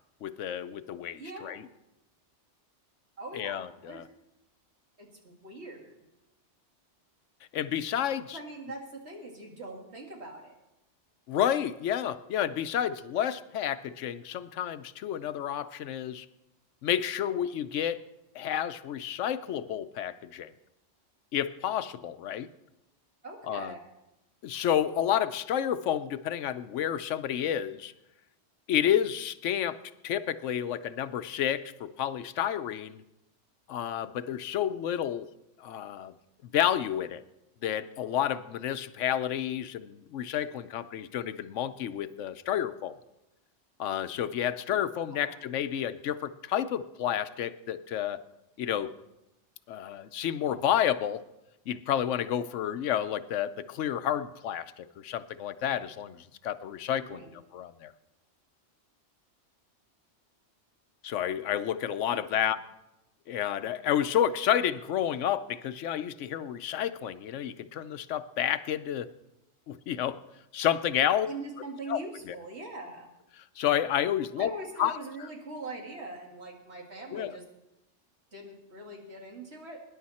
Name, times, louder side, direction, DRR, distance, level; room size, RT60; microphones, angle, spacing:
voice 1, 0.2-1.7 3.3-4.0 7.5-8.4 11.3-16.3 16.8-18.1 18.3-20.5 21.3-22.5 23.5-23.8 24.4-27.9 28.7-29.8 30.0-33.0 33.7-35.3 35.6-36.1 36.4-37.2 37.6-43.0 43.8-48.2 48.6-49.0 49.7-51.2 51.7-57.2 57.5-57.9 61.0-62.6 63.3-69.1 69.7-70.2 70.5-71.3 71.9-72.0 72.3-72.4 73.4-74.5 74.8-75.0 77.1-77.4, left 10 dB, 90° left, 13 dB, 1.0 m, -30 dB
voice 2, 1.2-1.6 3.2-4.0 5.0-5.9 8.3-10.5 23.2-23.8 44.7-44.8 45.1-45.4 57.0-57.3 62.1-62.2 71.2-73.1 74.4-77.4 78.3-79.8, right 2 dB, 65° right, 1 dB, 2.6 m, -42 dB
20.0 x 10.5 x 4.2 m, 0.91 s
omnidirectional pair, 1.2 m